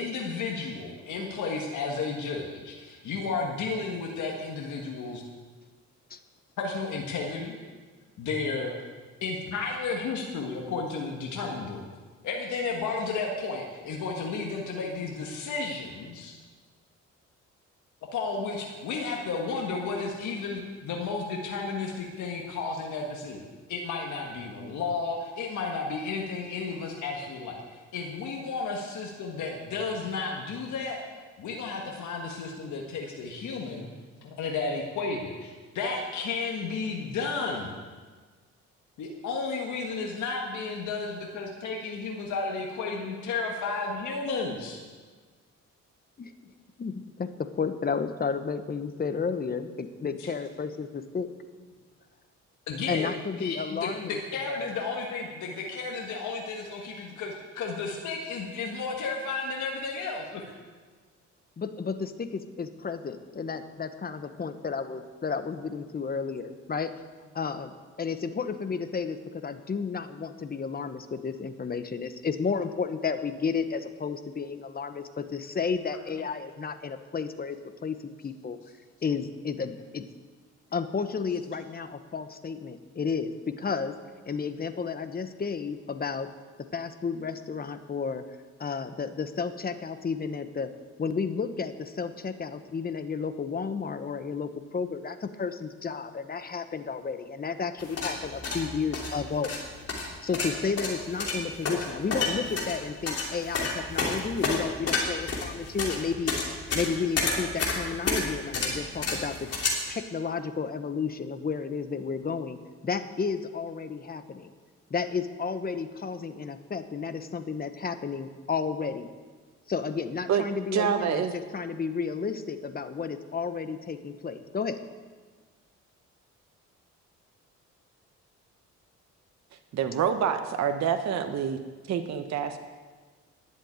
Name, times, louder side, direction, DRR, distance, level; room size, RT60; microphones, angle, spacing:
voice 1, 0.0-5.2 6.6-7.6 8.2-8.7 9.2-11.8 12.2-16.4 18.1-31.0 31.4-33.9 34.2-37.7 39.0-44.8 50.2-50.3 52.7-53.1 53.4-60.5, left 4 dB, 75° left, 0 dB, 1.6 m, -33 dB
voice 2, 46.2-46.5 46.8-51.3 52.9-54.2 54.5-54.7 61.6-66.9 67.3-78.6 79.0-80.1 80.7-84.0 84.3-86.3 86.7-88.2 88.6-90.7 91.0-99.5 100.2-106.3 106.7-109.5 109.9-112.6 112.8-114.5 114.9-119.1 119.7-124.8, left 5 dB, 30° left, 10 dB, 1.0 m, -32 dB
sound 1, 97.8-109.7, left 4 dB, 55° left, 2.9 m, -30 dB
voice 3, 120.7-121.3 129.7-131.6 131.9-132.6, right 8 dB, 60° right, 7 dB, 1.0 m, -27 dB
11.0 x 7.8 x 8.9 m, 1.4 s
cardioid pair, 90°, 30 cm